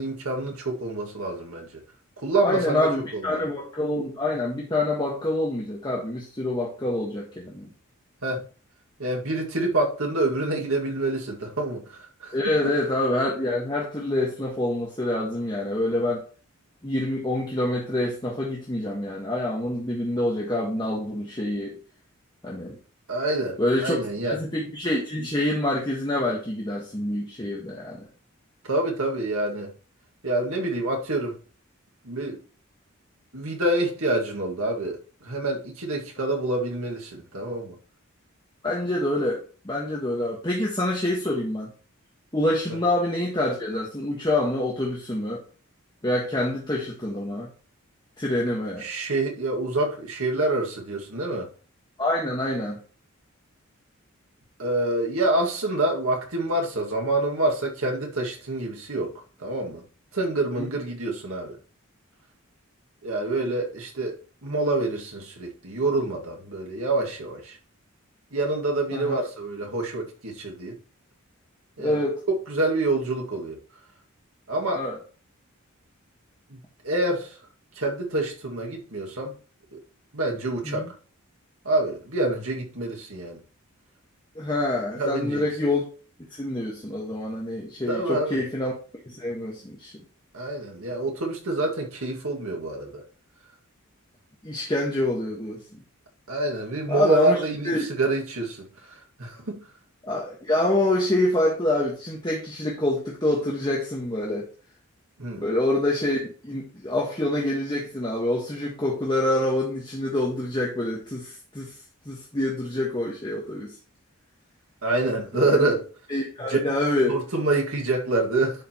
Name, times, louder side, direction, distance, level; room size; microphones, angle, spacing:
voice 1, 0.0-1.7 2.2-3.5 8.2-8.4 9.0-12.7 23.1-24.4 28.6-29.7 30.2-31.4 32.0-32.4 33.3-37.8 48.8-51.5 54.6-59.1 59.4-59.8 60.1-61.6 63.0-67.6 68.3-70.8 71.8-72.0 72.5-73.6 74.5-74.8 76.5-77.3 77.8-79.3 79.7-79.8 80.1-80.9 81.6-83.4 85.0-85.5 87.9-88.4 90.3-93.0 96.3-98.9 99.2-99.7 105.2-105.5 114.8-115.8 116.5-116.7 117.1-118.6, right 2 dB, 80° right, 2.0 m, -27 dB
voice 2, 2.4-7.7 12.3-16.2 16.8-21.8 22.4-22.8 23.6-24.0 24.3-28.0 38.6-41.7 42.3-45.4 46.0-47.5 48.2-48.9 52.0-52.8 60.6-60.7 68.9-69.2 71.8-72.2 74.7-75.0 80.6-80.9 84.3-85.8 86.3-88.7 89.1-89.9 94.4-95.8 96.9-97.4 97.6-97.9 100.1-104.5 105.4-111.7 112.0-113.7 115.4-115.7 116.1-117.2, left 1 dB, 20° left, 1.4 m, -26 dB
11.0 x 4.9 x 3.0 m
head